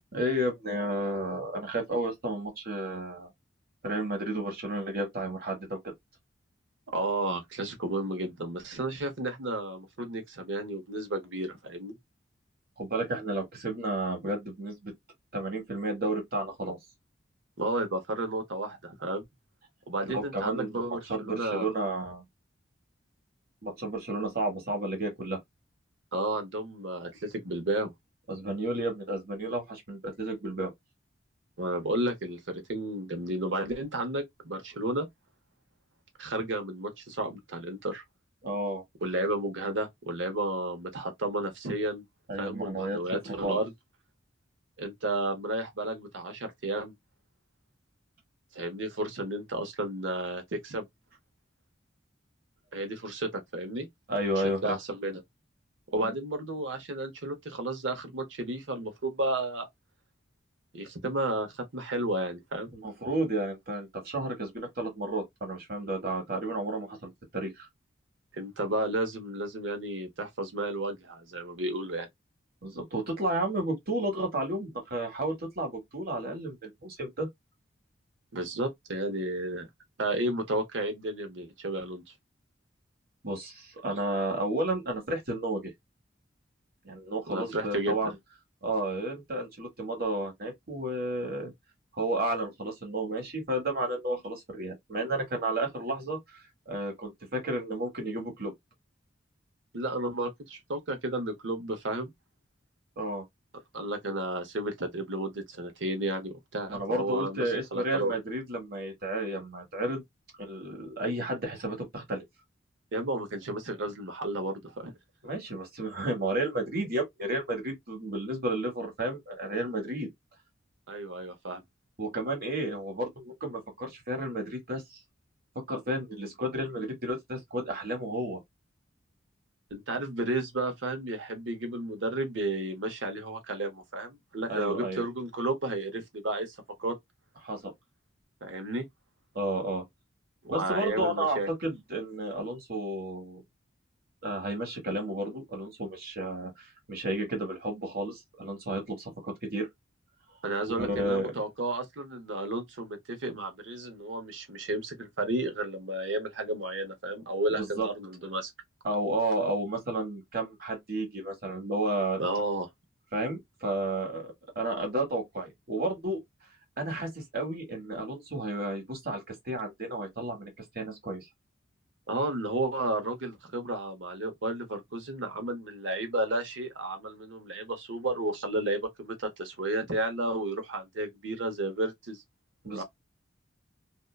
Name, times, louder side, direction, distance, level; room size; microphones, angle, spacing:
voice 1, 0.1-3.3 3.8-5.9 12.8-14.9 15.3-16.8 20.1-22.2 23.6-25.4 28.3-30.7 38.4-38.8 42.3-43.0 43.2-43.6 54.1-54.8 56.0-56.1 62.7-67.7 72.6-77.3 83.2-85.7 86.8-88.2 88.6-91.5 91.9-96.2 96.7-98.5 103.0-103.2 106.7-110.0 110.4-112.2 115.2-120.1 122.0-125.0 125.7-128.4 134.5-135.0 137.4-137.7 139.3-139.8 140.5-143.4 144.2-149.7 150.8-151.3 157.5-157.9 158.8-162.2 163.1-166.2 166.8-170.5 170.7-171.2 182.6-182.8, right 1 dB, 55° right, 1.2 m, -32 dB
voice 2, 6.9-11.9 17.6-19.2 19.9-21.7 26.1-27.9 31.6-35.1 36.2-38.0 39.0-42.0 42.4-43.7 44.8-46.9 48.5-50.8 52.7-53.9 54.4-55.2 55.9-59.7 60.7-62.7 68.4-72.1 78.3-79.7 80.0-82.0 87.3-88.0 99.7-102.1 103.7-108.1 112.9-114.9 120.9-121.6 129.7-137.0 138.4-138.9 140.4-141.5 150.4-158.5 162.2-162.7 172.1-182.2 182.8-182.9, right 1 dB, 75° right, 0.8 m, -32 dB
2.6 x 2.2 x 2.3 m
head